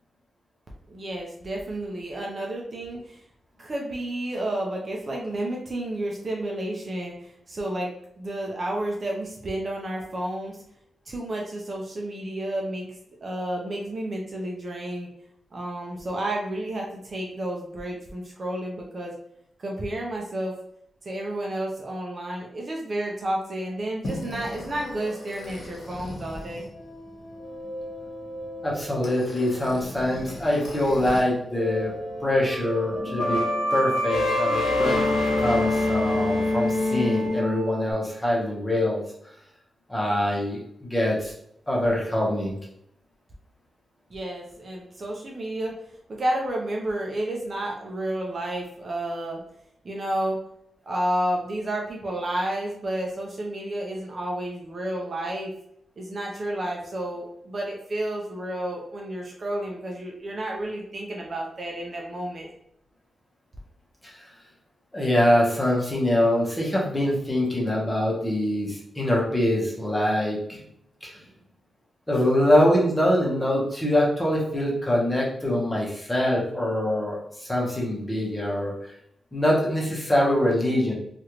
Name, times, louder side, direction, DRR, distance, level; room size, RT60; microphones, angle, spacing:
voice 1, 0.9-3.2 3.6-7.9 8.2-10.6 11.1-12.9 13.2-15.1 15.5-19.1 19.6-20.5 21.0-26.7 44.1-45.8 46.1-49.4 49.8-50.4 50.9-55.5 56.0-62.5, right 1 dB, 40° right, -1 dB, 0.6 m, -31 dB
sound 1, 24.0-31.2 31.5-37.9, left 1 dB, 90° left, 1.0 m, -28 dB
voice 2, 28.6-31.9 32.2-33.4 33.7-35.0 35.4-39.0 39.9-41.3 41.7-42.6 64.0-64.2 64.9-70.6 71.0-71.2 72.1-78.7 79.3-80.9, left 1 dB, 10° left, -4 dB, 1.0 m, -24 dB
3.0 x 2.5 x 3.0 m, 0.73 s
wide cardioid pair, 130°, 0 cm